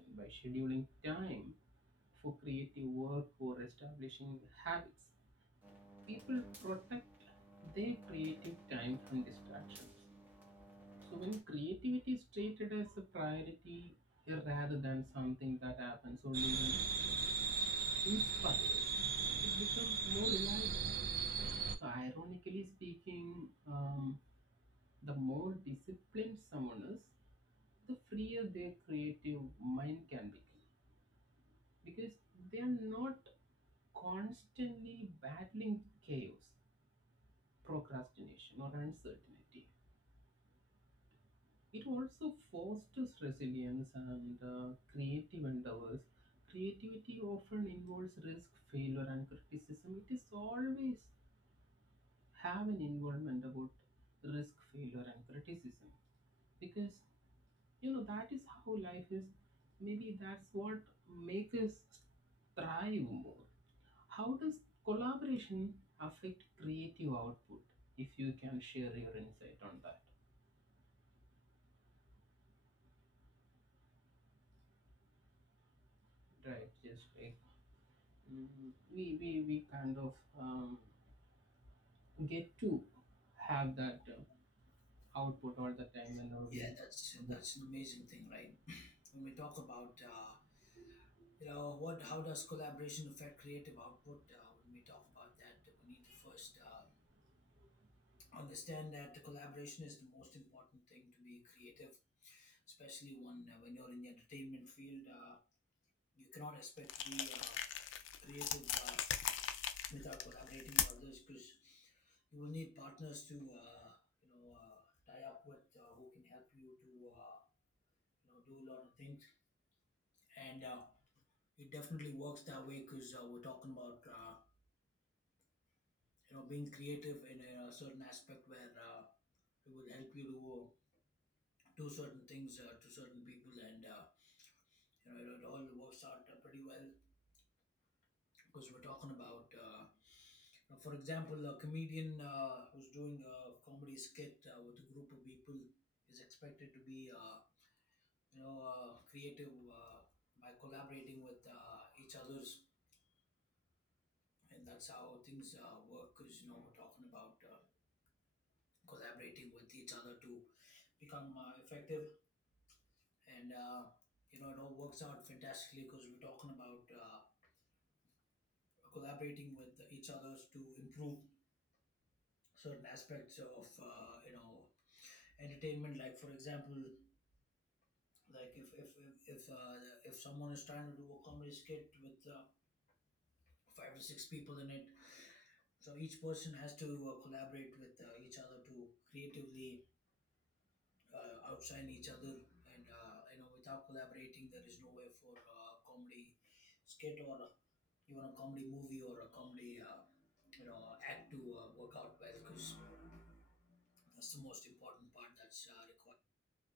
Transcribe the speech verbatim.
by scheduling time for creative work or establishing habits. People protect their creative time from distractions. So when creativity is treated as a priority rather than something that happens only when inspired, it becomes more reliable. So ironically speaking, um, the more disciplined someone is, the freer their creative mind can become because they are not constantly battling chaos, procrastination, or uncertainty. It also fosters resilience and uh, creative endeavors. Creativity often involves risk, failure, and criticism. It is always have an involvement about risk, failure, and criticism because you know that is how life is. Maybe that's what makes us thrive more. How does collaboration affect creative output? If you can share your insight on that. Right, just like mm, we, we we kind of um, get to have that uh, output all the time whenever Yeah, we. that's that's an amazing thing, right? When we talk about uh, you know what, how does collaboration affect creative output? Uh, when we talk about that, we need to first uh, understand that the collaboration is the most important thing to be creative, especially when uh, when you're in the entertainment field. Uh, you cannot expect to be uh, creative uh, without collaborating with others because you will need partners to uh, you know uh, tie up with uh, who can help you to uh, you know do a lot of things, and uh, it definitely works that way because uh, we're talking about uh, you know being creative in a certain aspect where uh, it would help you to do certain things uh, to certain people, and uh, you know it, it all works out uh, pretty well because we're talking about uh, you know, for example, a comedian uh, who's doing a comedy skit uh, with a group of people is expected to be uh, you know uh, creative uh, by collaborating with uh, each others, and that's how things uh, work because you know we're talking about uh, collaborating with each other to become uh, effective, and uh, you know it all works out fantastically because we're talking about uh, collaborating with each others to improve certain aspects of uh, you know entertainment, like for example, like if if if if, uh, if someone is trying to do a comedy skit with uh, five to six people in it, so each person has to uh, collaborate with uh, each other to creatively uh, outshine each other, and uh, you know without collaborating there is no way for uh, comedy skit or uh, even a comedy movie or a comedy uh, you know act to uh, work out well because that's the most important part that's uh, required.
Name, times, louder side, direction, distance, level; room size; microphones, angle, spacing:
voice 1, 0.0-1.5 2.1-4.9 6.1-7.3 7.6-9.9 11.0-14.0 14.2-16.8 18.0-18.9 19.4-20.9 21.8-24.2 25.0-27.0 27.8-30.4 31.8-33.3 33.9-36.4 37.6-39.6 41.7-46.0 46.5-48.4 48.7-51.0 52.3-53.7 54.2-55.9 56.6-57.0 57.8-59.4 59.8-61.8 62.6-63.5 63.9-67.6 68.0-70.0 76.4-77.5 78.3-80.9 82.1-83.0 83.3-84.3 85.1-86.7 87.2-87.4 90.7-91.3, equal, 70° right, 0.8 m, -44 dB
sound 1, 5.6-11.4, right 2 dB, 10° right, 0.6 m, -58 dB
sound 2, 16.3-21.7, right 5 dB, 50° right, 0.4 m, -37 dB
voice 2, 86.5-91.1 91.4-96.9 98.3-105.4 106.2-107.6 108.2-109.1 109.9-117.5 118.2-119.3 120.3-121.0 121.6-124.5 126.3-129.1 129.7-130.8 131.6-137.1 138.4-145.8 146.1-147.7 148.3-150.1 150.4-152.7 154.4-157.7 158.8-162.2 163.2-164.0 164.3-167.3 168.8-171.4 172.5-177.1 178.3-182.5 183.7-189.9 191.0-197.6 198.1-206.1, left 2 dB, 40° left, 0.8 m, -52 dB
sound 3, 106.8-111.2, left 9 dB, 80° left, 0.3 m, -40 dB
2.4 x 2.4 x 2.3 m
head